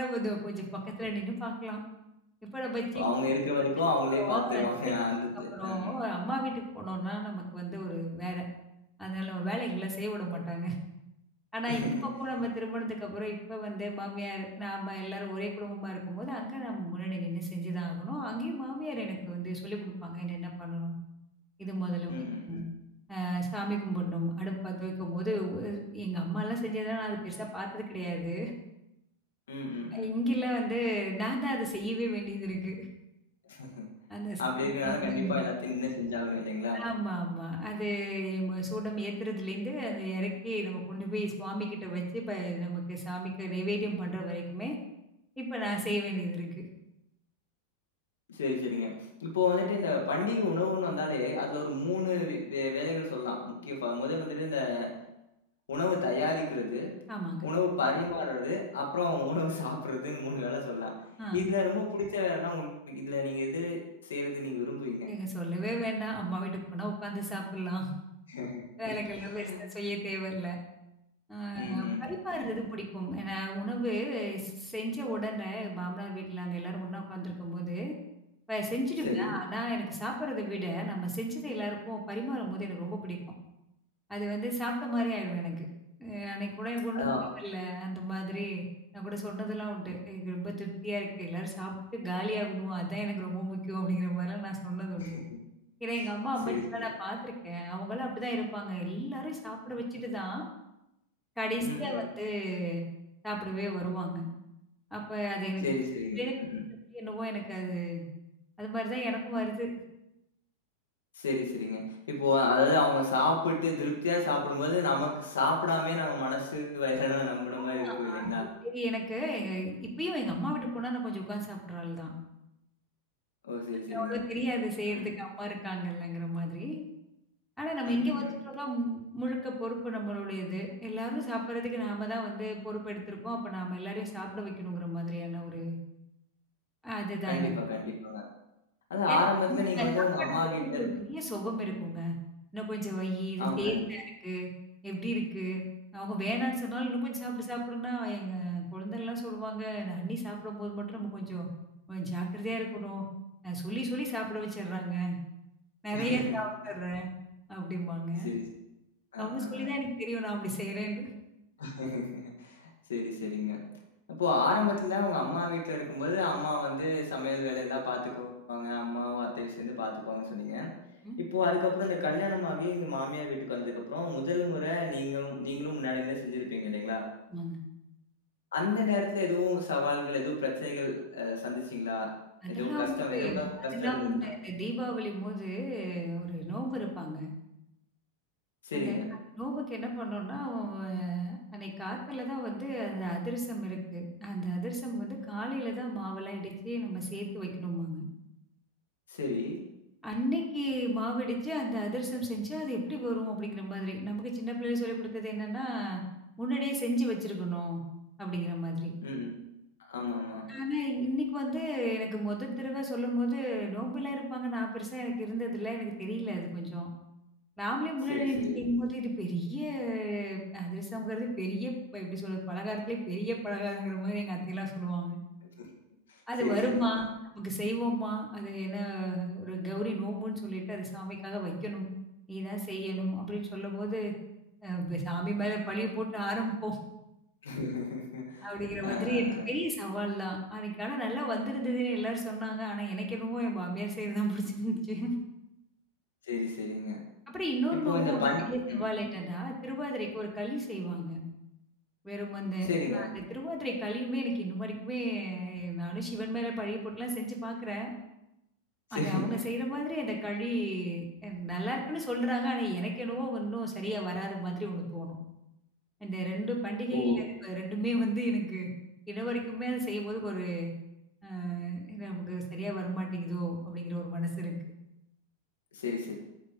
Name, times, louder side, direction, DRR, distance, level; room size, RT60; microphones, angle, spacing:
voice 1, 0.0-1.8 2.4-3.0 4.1-4.9 5.5-8.4 9.0-10.7 11.5-20.9 21.6-22.2 22.5-22.6 23.1-28.5 29.9-32.9 34.1-34.4 34.8-35.4 36.7-44.8 45.4-46.7 57.1-57.5 61.2-61.4 65.1-67.9 68.8-70.6 71.3-77.9 78.5-83.2 84.1-85.7 86.0-87.1 87.4-88.7 88.9-95.2 95.8-100.4 101.4-102.8 103.2-104.3 104.9-105.6 106.2-106.3 106.9-108.1 108.6-109.7 117.6-122.1 123.9-126.8 127.6-135.8 136.8-137.5 139.1-139.2 139.5-140.3 140.6-142.2 142.5-144.5 144.8-145.6 145.9-151.5 151.9-153.1 153.4-155.2 155.8-157.1 157.5-158.3 159.2-161.1 171.0-171.2 177.3-177.6 182.4-183.4 183.7-187.3 188.7-189.0 189.4-198.1 200.0-206.0 206.4-207.8 208.2-208.9 210.5-216.9 217.6-225.2 226.3-227.1 227.3-231.9 232.3-234.1 234.6-236.8 238.4-245.2 247.3-251.2 252.0-257.9 258.9-265.2 266.0-268.7 269.1-270.7 271.2-274.6, right 1 dB, ahead, -2 dB, 2.2 m, -34 dB
voice 2, 2.9-5.9 11.7-12.0 22.1-22.6 29.5-30.1 33.5-33.8 34.4-36.8 48.3-48.9 49.2-54.9 55.7-56.9 57.4-60.9 61.3-65.1 68.3-68.6 69.4-69.6 71.6-72.5 79.0-79.4 86.9-87.2 95.0-95.1 96.4-96.8 101.6-102.1 105.6-106.2 106.5-106.6 111.2-118.4 123.4-124.2 124.9-125.1 127.9-128.4 137.2-138.2 138.9-140.8 143.4-143.8 155.9-156.3 158.2-158.4 159.1-159.7 161.6-163.7 164.1-170.7 171.2-177.1 178.5-182.1 182.5-184.3 188.6-189.1 199.1-199.6 209.0-209.3 209.9-210.5 218.1-218.6 225.6-225.7 226.4-227.0 237.4-238.5 238.8-239.5 246.3-247.0 247.8-248.4 248.7-248.8 252.7-253.1 258.9-259.4 266.9-267.2 275.7-276.2, left 3 dB, 65° left, 1 dB, 1.7 m, -31 dB
8.6 x 5.1 x 7.5 m, 0.87 s
figure-of-eight pair, 90°, 0 cm